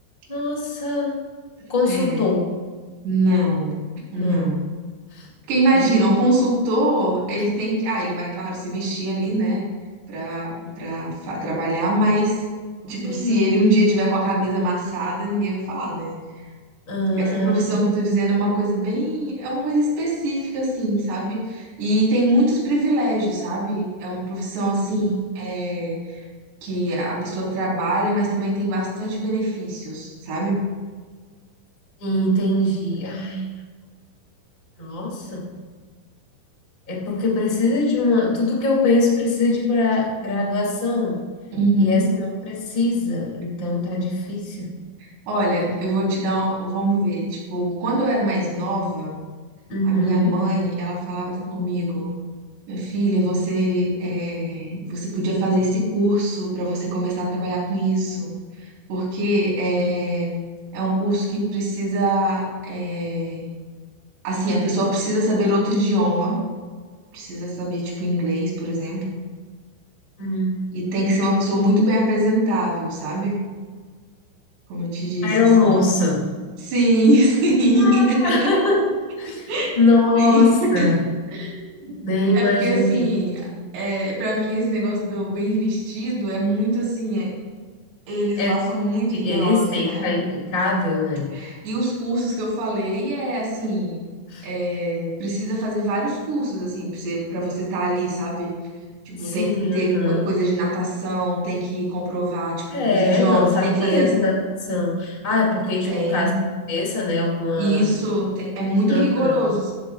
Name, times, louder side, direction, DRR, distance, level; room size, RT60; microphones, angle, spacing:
voice 1, 0.3-1.2 1.7-2.4 4.1-4.6 5.1-5.3 5.7-6.0 13.0-13.5 16.9-17.8 24.6-25.1 32.0-33.5 34.8-35.6 36.9-41.2 41.8-44.8 49.7-50.3 59.7-59.8 70.2-70.8 75.2-76.2 77.8-79.5 79.7-81.0 82.0-83.1 88.4-88.5 89.1-91.4 94.3-94.5 99.2-100.2 102.7-106.3 106.7-108.0 108.9-109.5, left 2 dB, 45° left, -3 dB, 0.6 m, -22 dB
voice 2, 1.9-2.2 3.0-3.8 4.1-4.6 5.5-9.6 10.1-12.4 12.8-16.2 17.2-25.1 25.4-26.2 26.6-30.7 41.6-42.1 45.0-49.2 49.8-52.1 52.7-58.3 58.6-60.3 60.7-63.5 64.2-66.4 67.1-69.1 70.7-73.4 74.7-75.3 75.6-75.8 76.6-78.5 79.5-79.7 80.2-80.9 81.3-82.0 82.3-83.4 83.7-87.3 88.1-90.1 91.3-94.0 94.4-98.5 99.1-104.1 105.9-106.4 107.6-109.7, right 1 dB, 60° right, -6 dB, 5.6 m, -23 dB
15.5 x 12.5 x 2.4 m, 1.5 s
omnidirectional pair, 5.8 m